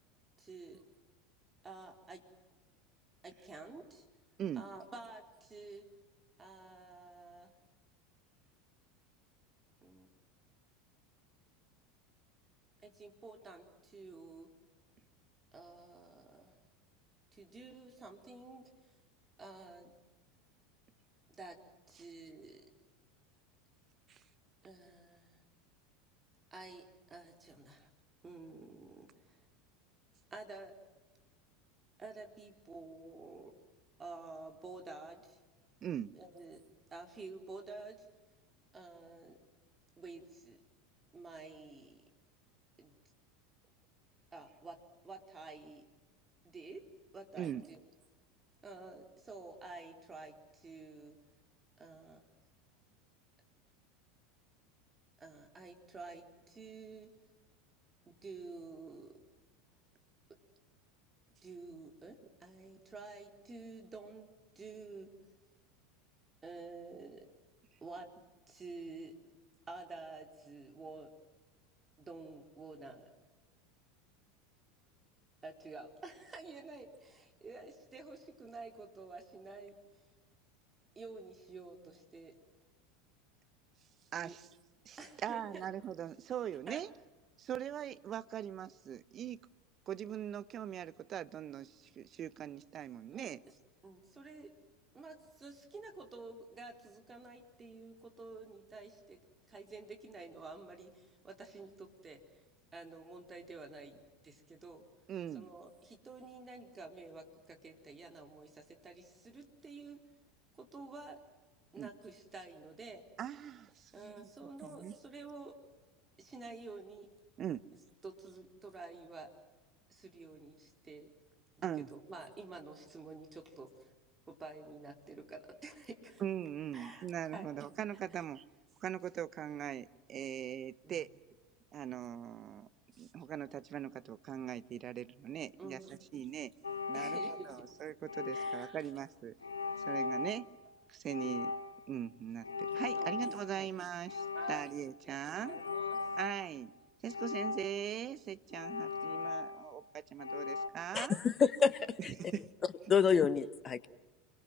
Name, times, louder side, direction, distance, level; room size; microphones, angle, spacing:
voice 1, 0.4-0.8 1.6-2.2 3.2-4.0 4.6-5.9 6.4-7.5 9.8-10.1 12.8-14.5 15.5-16.5 17.3-18.7 19.4-19.9 21.4-21.6 21.9-22.7 24.6-25.4 26.5-27.9 28.2-29.4 30.3-30.7 32.0-33.5 34.0-35.4 36.2-36.6 36.9-38.1 38.7-39.4 40.0-40.6 41.1-42.0 42.8-42.9 44.3-45.8 46.4-46.9 47.1-47.8 48.6-51.2 51.8-52.2 55.2-57.1 58.1-59.1 60.3-60.4 61.4-65.1 66.4-67.3 67.8-68.1 68.5-69.2 69.7-71.1 72.0-73.1 75.4-79.8 81.0-82.4 84.1-84.4 85.0-85.7 86.7-86.8 93.1-93.6 93.8-94.5 94.9-102.2 102.7-104.8 105.3-110.1 110.5-111.2 111.7-113.1 113.9-115.6 116.2-117.1 117.7-119.3 119.9-121.1 121.6-123.9 124.3-126.2 126.7-127.1 127.3-127.5 130.8-131.0 135.6-135.9 136.9-137.7 138.3-138.8 143.0-143.2 143.5-143.7 144.3-144.7 145.0-146.0 152.2-152.3, right 3 dB, 20° right, 4.4 m, -50 dB
voice 2, 35.8-36.1 47.4-47.6 84.1-84.4 84.8-86.9 87.4-89.5 89.9-93.4 105.1-105.5 111.8-111.9 113.2-114.3 114.8-114.9 117.4-117.7 121.6-121.9 126.2-128.5 128.8-131.1 131.7-132.7 133.0-136.5 136.9-139.4 139.9-140.4 140.9-141.6 141.9-145.6 146.2-146.8 147.0-151.2 152.0-152.4, right 10 dB, 40° right, 1.0 m, -41 dB
sound 1, 136.6-137.7 138.1-138.9 139.4-140.5 141.1-141.9 142.4-143.7 144.1-144.8 145.4-146.5 147.1-148.0 148.5-149.8 150.2-150.7, left 4 dB, 85° left, 0.9 m, -38 dB
voice 3, 150.9-152.1 152.9-153.9, left 6 dB, 30° left, 1.5 m, -28 dB
29.0 x 23.0 x 7.8 m
figure-of-eight pair, 80°, 0 cm